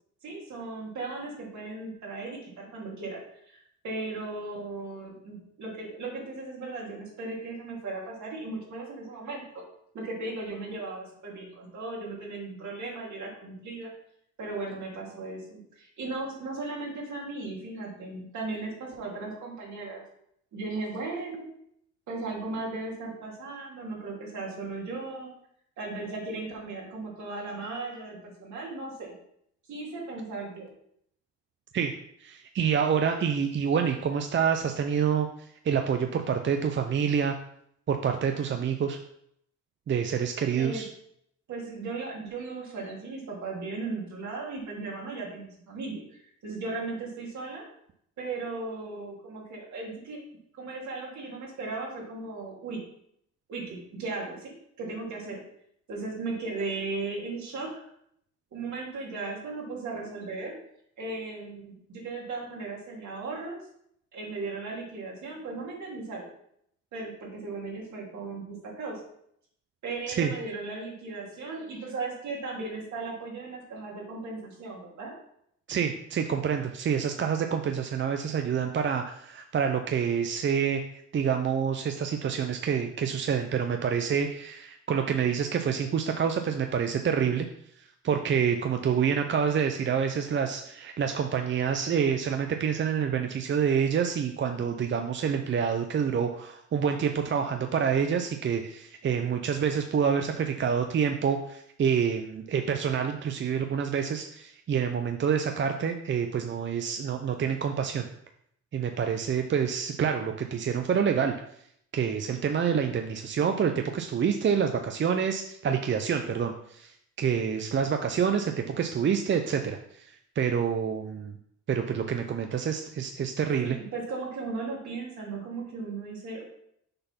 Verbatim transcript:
Sí, son peones que pueden traer y quitar cuando quieran. Pero lo que, lo que tú dices es verdad, yo no esperé que eso me fuera a pasar y mucho menos en ese momento. Lo que te digo, yo me llevaba súper bien con todo, yo no tenía ningún problema, yo era cumplida, pero bueno, me pasó eso. Y no, no solamente fue a mí, fíjate, también les pasó a otras compañeras. Yo dije, bueno, pues algo más debe estar pasando, no creo que sea solo yo, tal vez ya quieren cambiar como toda la malla del personal, no sé. Quise pensar yo. Sí. Y ahora, y, y bueno, ¿y cómo estás? ¿Has tenido el apoyo por parte de tu familia, por parte de tus amigos, de seres Eh, queridos? pues yo, yo vivo sola, sí, mis papás viven en otro lado y pues mi hermano ya tiene su familia. Entonces yo realmente estoy sola, pero como que, es que, como fue algo que yo no me esperaba, fue como, uy, uy, ¿qué, qué hago? ¿Sí? ¿Qué tengo que hacer? Entonces me quedé en shock un momento y ya después me puse a resolver. Eh, yo de todas maneras tenía ahorros, eh, me dieron la liquidación, pues no me indemnizaron, pero, porque según ellos fue con justa causa, pero Sí, me dieron la liquidación y tú sabes que también está el apoyo de las cajas de compensación, ¿verdad? sí, sí, comprendo. Sí, esas cajas de compensación a veces ayudan para, para lo que es, eh, digamos, estas situaciones que, que suceden, pero me parece, con lo que me dices que fue sin justa causa, pues me parece terrible, porque como tú bien acabas de decir, a veces las, las compañías eh, solamente piensan en el beneficio de ellas y cuando, digamos, el empleado que duró un buen tiempo trabajando para ellas y que eh, muchas veces pudo haber sacrificado tiempo eh, eh, personal, inclusive algunas veces, y en el momento de sacarte, eh, pues no es, no, no tienen compasión. Y me parece, pues claro, lo que te hicieron fue lo legal, que es el tema de la indemnización por el tiempo que estuviste, las vacaciones, la liquidación, perdón, que es las vacaciones, el tiempo que estuviste, etcétera. Pero, pero pues lo que me comentas es, es, es terrible. Sí, pues como que uno lo piensa, ¿no? Como que uno dice,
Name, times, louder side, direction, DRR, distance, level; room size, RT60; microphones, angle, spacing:
voice 1, 0.2-3.2 3.5-9.6 9.9-13.9 14.4-20.0 20.5-21.5 22.1-25.3 25.8-29.1 29.7-30.7 40.5-40.9 41.5-46.0 46.4-47.6 48.2-50.2 50.5-52.8 53.5-55.4 55.9-57.8 58.5-60.5 61.0-63.6 64.1-66.3 66.9-69.0 69.8-75.1 123.6-126.4, right 3 dB, 70° right, -3 dB, 2.9 m, -36 dB
voice 2, 32.2-35.3 35.6-37.4 37.9-39.0 39.9-40.9 70.1-70.3 75.7-87.5 87.8-108.1 108.7-111.3 111.9-121.3 121.7-123.8, right 7 dB, 40° right, 6 dB, 0.6 m, -27 dB
6.7 x 4.0 x 5.8 m, 0.71 s
cardioid pair, 90°, 30 cm